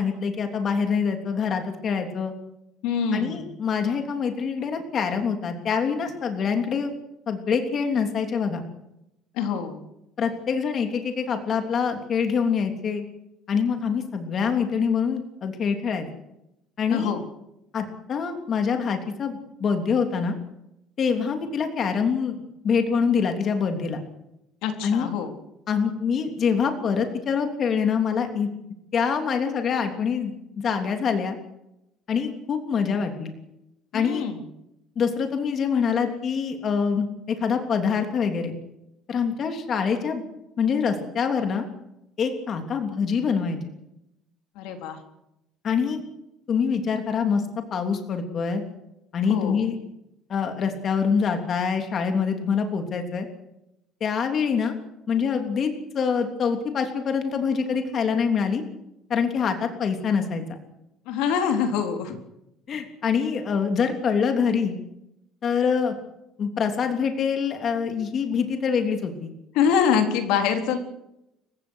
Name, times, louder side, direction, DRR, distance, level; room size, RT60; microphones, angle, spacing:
voice 1, 0.0-2.3 3.1-6.9 7.3-8.6 10.2-13.0 13.5-16.1 16.8-17.1 17.7-20.4 21.0-24.0 24.8-25.1 25.7-28.5 28.9-31.4 32.1-33.3 33.9-34.2 34.9-38.5 39.1-40.2 40.6-41.6 42.2-43.6 45.6-46.0 46.5-47.4 47.7-48.6 49.1-49.8 50.3-53.3 54.0-54.7 55.1-55.7 55.9-58.6 59.1-60.6 62.7-64.8 65.4-65.9 66.4-69.3, left 6 dB, 35° left, 5 dB, 3.2 m, -25 dB
voice 2, 2.8-3.5 9.3-9.8 16.9-17.3 24.6-25.3 33.9-34.4 44.6-45.0 49.3-49.6 61.1-62.2 69.5-70.8, left 7 dB, 80° left, 5 dB, 3.8 m, -25 dB
29.5 x 15.5 x 6.5 m, 0.86 s
cardioid pair, 145°, 0 cm